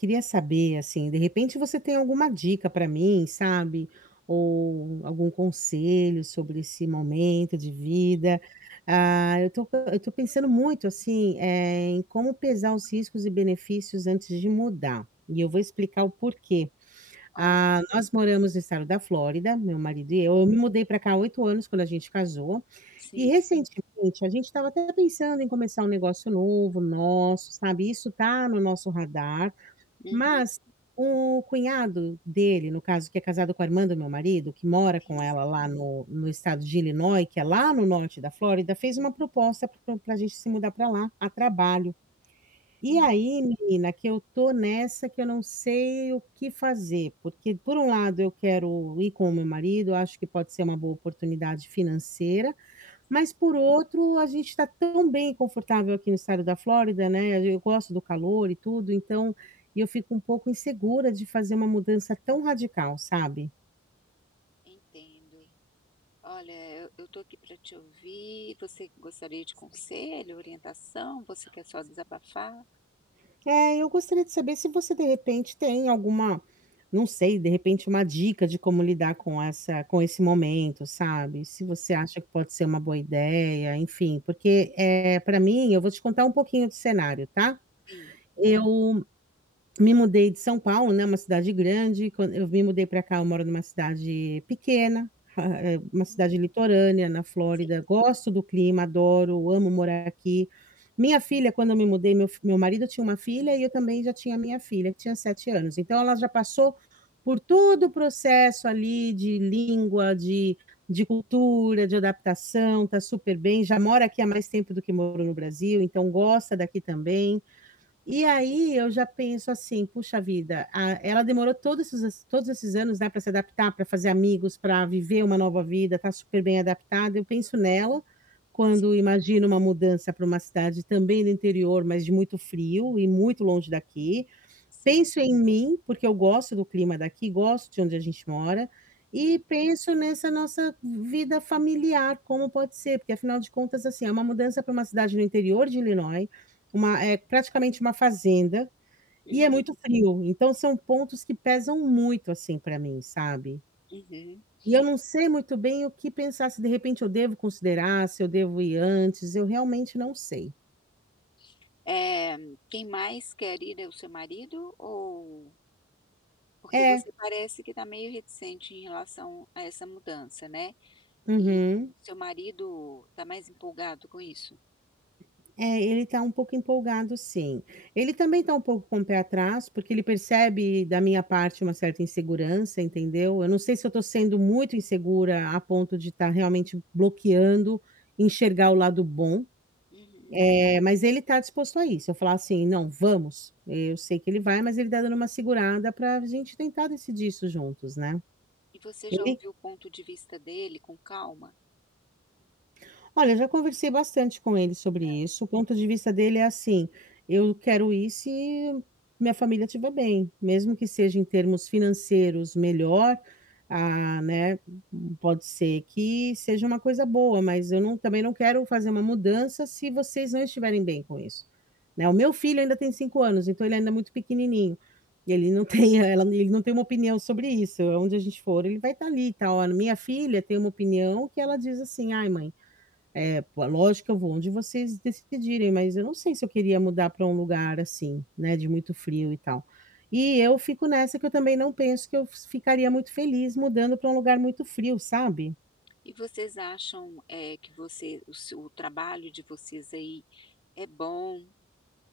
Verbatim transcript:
Queria saber, assim, de repente você tem alguma dica para mim, sabe, ou algum conselho sobre esse momento de vida. Ah, eu tô eu tô pensando muito, assim, eh, em como pesar os riscos e benefícios antes de mudar, e eu vou explicar o porquê. Ah, nós moramos no estado da Flórida, meu marido e eu, eu me mudei para cá há oito anos quando a gente casou, e Sim. recentemente a gente estava até pensando em começar um negócio novo, nosso, sabe, isso tá no nosso radar, Uhum. mas o cunhado dele, no caso que é casado com a irmã do meu marido, que mora com ela lá no no estado de Illinois, que é lá no norte da Flórida, fez uma proposta pra pra gente se mudar para lá, a trabalho. E Hum. aí menina, que eu tô nessa que eu não sei o que fazer, porque por um lado eu quero ir com o meu marido, eu acho que pode ser uma boa oportunidade financeira, mas por outro a gente tá tão bem confortável aqui no estado da Flórida, né, eu gosto do calor e tudo, então, e eu fico um pouco insegura de fazer uma mudança tão radical, sabe? Entendo. Olha, eu eu tô aqui para te ouvir. Você gostaria de conselho, orientação? Você quer só desabafar? É, eu gostaria de saber se você de repente tem alguma, não sei, de repente uma dica de como lidar com essa com esse momento, sabe. Se você acha que pode ser uma boa ideia, enfim, porque, eh, pra mim eu vou te contar um pouquinho do cenário, tá. Sim. Eu me mudei de São Paulo, né, uma cidade grande, quando eu me mudei pra cá, eu moro numa cidade pequena, eh, uma cidade litorânea na Sim. Flórida, gosto do clima, adoro, amo morar aqui. Minha filha, quando eu me mudei, meu fi meu marido tinha uma filha e eu também já tinha a minha filha, que tinha sete anos, então ela já passou por todo o processo ali de língua, de de cultura, de adaptação, tá super bem, já mora aqui há mais tempo do que morou no Brasil, então gosta daqui também. E aí eu já penso assim: "Puxa vida", a ela demorou todos esses todos esses anos, né, pra se adaptar, pra fazer amigos, pra viver uma nova vida, tá super bem adaptada, eu penso nela, quando Sim. imagino uma mudança pra uma cidade também do interior, mas de muito frio e muito longe daqui. Sim. Penso em mim, porque eu gosto do clima daqui, gosto de onde a gente mora, e penso nessa nossa vida familiar, como pode ser, porque afinal de contas, assim, é uma mudança pra uma cidade no interior de Illinois, uma é praticamente uma fazenda, e é Uhum. muito frio, então são pontos que pesam muito, assim, pra mim, sabe. Uhum. E eu não sei muito bem o que pensar, se de repente eu devo considerar, se eu devo ir antes, eu realmente não sei. Eh, quem mais quer ir é o seu marido ou porque É. você parece que tá meio reticente em relação a essa mudança, né. E Uhum. seu marido tá mais empolgado com isso? É, ele tá um pouco empolgado sim. Ele também tá um pouco com o pé atrás, porque ele percebe da minha parte uma certa insegurança, entendeu. Eu não sei se eu tô sendo muito insegura a ponto de estar realmente bloqueando, enxergar o lado bom. Uhum. Eh, mas ele tá disposto a ir, se eu falar assim: "Não, vamos", eu sei que ele vai, mas ele tá dando uma segurada pra gente tentar decidir isso juntos, né. E você já Ele ouviu o ponto de vista dele com calma? Olha, eu já conversei bastante com ele sobre isso, o ponto de vista dele é assim: "Eu quero ir se minha família estiver bem, mesmo que seja em termos financeiros melhor, ah, né, pode ser que seja uma coisa boa, mas eu não também não quero fazer uma mudança se vocês não estiverem bem com isso", né. O meu filho ainda tem cinco anos, então ele ainda é muito pequenininho, e ele não tem ela ele não tem uma opinião sobre isso, aonde a gente for ele vai estar ali e tal. A minha filha tem uma opinião que ela diz assim: "Ai mãe, eh, po lógico que eu vou onde vocês decidirem, mas eu não sei se eu queria mudar pra um lugar assim, né, de muito frio e tal". E eu fico nessa que eu também não penso que eu f ficaria muito feliz mudando pra um lugar muito frio, sabe. E vocês acham, eh, que você o seu o trabalho de vocês aí é bom?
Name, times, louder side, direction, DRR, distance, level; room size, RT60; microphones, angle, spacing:
voice 1, 0.0-3.9 4.3-8.4 8.7-16.7 17.0-22.6 23.2-23.7 24.0-29.5 30.1-30.5 31.0-41.9 42.8-47.1 47.4-59.5 59.8-63.5 73.5-76.4 76.9-87.6 87.9-89.0 89.8-94.4 94.7-95.1 95.4-100.5 101.0-106.8 107.3-110.5 110.9-117.4 118.1-128.0 128.6-132.3 132.5-134.2 134.9-138.7 139.1-146.3 146.7-148.7 149.3-153.6 154.7-160.5 166.7-167.0 171.3-171.9 175.6-187.8 188.2-189.5 190.3-198.2 199.1-199.4 202.8-208.8 209.2-213.2 213.7-221.4 222.0-224.8 225.3-232.5 233.1-239.6 240.1-245.5, right 1 dB, 40° right, 1.6 m, -25 dB
voice 2, 23.0-23.3 30.0-30.4 35.1-35.3 42.9-43.1 53.1-53.2 64.7-65.5 66.2-72.6 81.6-81.7 87.9-88.2 96.1-96.2 134.9-135.0 139.2-139.4 149.3-149.6 153.9-154.8 161.4-161.5 161.9-165.6 166.6-171.1 171.4-171.6 172.0-174.6 189.9-190.4 198.8-201.5 205.0-205.2 246.0-251.5, left 2 dB, 25° left, 4.3 m, -39 dB
open air
head